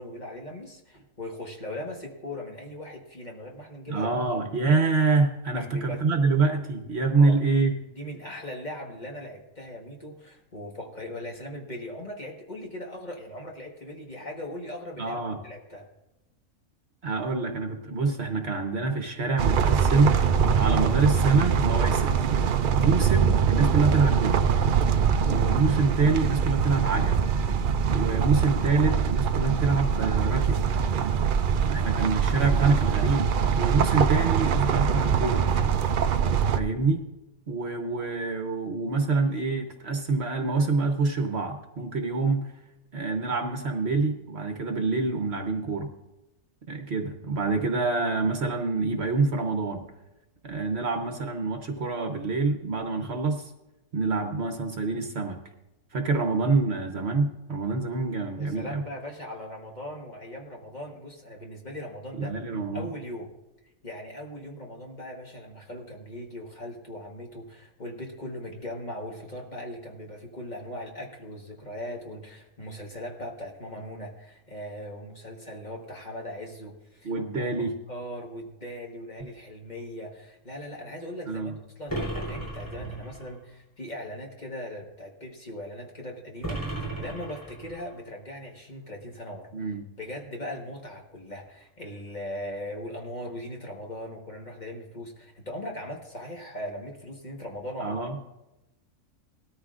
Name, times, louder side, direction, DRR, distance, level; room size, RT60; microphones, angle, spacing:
voice 1, 0.0-4.1 5.5-6.0 7.1-7.4 7.9-15.9 58.4-62.3 62.7-63.3 63.8-81.5 81.8-89.5 90.0-98.3, left 1 dB, 35° left, 0 dB, 1.3 m, -39 dB
voice 2, 3.9-7.7 15.0-15.4 17.0-20.3 20.5-22.2 22.8-24.4 25.2-27.2 27.9-30.6 31.6-35.4 36.5-37.0 37.5-42.4 42.9-45.9 46.7-49.8 50.4-53.5 53.9-55.4 55.9-58.8 62.1-62.9 77.0-77.7 81.3-81.6 89.5-89.9 97.8-98.2, right 3 dB, 50° right, 5 dB, 1.1 m, -26 dB
sound 1, 19.4-36.6, right 7 dB, 80° right, 0.4 m, -23 dB
sound 2, 81.9-83.3 86.4-87.9, right 2 dB, 10° left, 3.6 m, -34 dB
19.0 x 13.5 x 2.5 m, 0.98 s
omnidirectional pair, 1.5 m